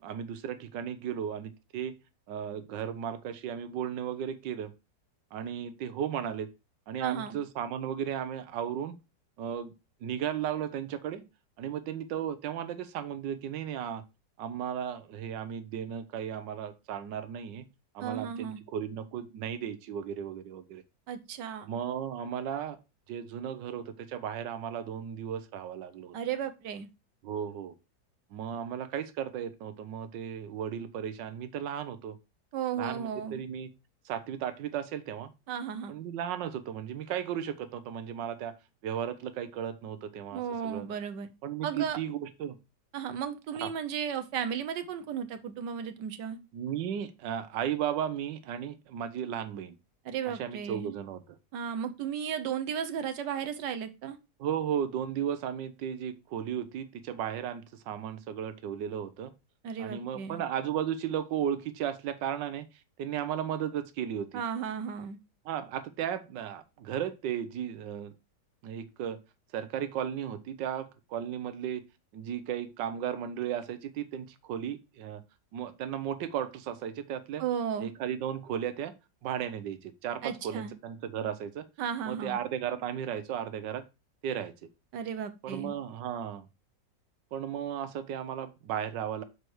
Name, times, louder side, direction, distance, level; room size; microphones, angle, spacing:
voice 1, 0.0-2.0 2.3-4.7 5.3-6.5 6.9-8.9 9.4-9.7 10.0-11.2 11.6-14.0 14.4-17.7 17.9-20.8 21.7-22.8 23.1-26.1 27.2-27.7 28.3-32.2 32.8-33.7 34.0-35.3 35.9-38.5 38.8-40.8 41.4-42.6 43.6-43.7 46.5-49.7 50.4-51.4 54.4-59.3 59.8-62.7 63.0-64.4 65.4-68.1 68.6-69.2 69.5-71.8 72.1-75.2 75.5-77.4 77.8-78.9 79.2-81.7 82.0-83.8 84.2-84.5 85.4-86.4 87.3-89.2, right 9 dB, 90° right, 1.4 m, -35 dB
voice 2, 7.0-7.4 18.0-18.6 21.1-21.7 26.1-26.9 32.5-33.4 35.5-35.9 40.3-41.3 41.6-42.0 42.9-46.4 50.0-50.9 51.5-54.2 59.6-60.4 64.3-65.2 77.4-77.9 80.2-80.7 81.8-82.4 84.9-85.7, right 8 dB, 75° right, 1.5 m, -34 dB
6.7 x 4.5 x 4.7 m
omnidirectional pair, 1.9 m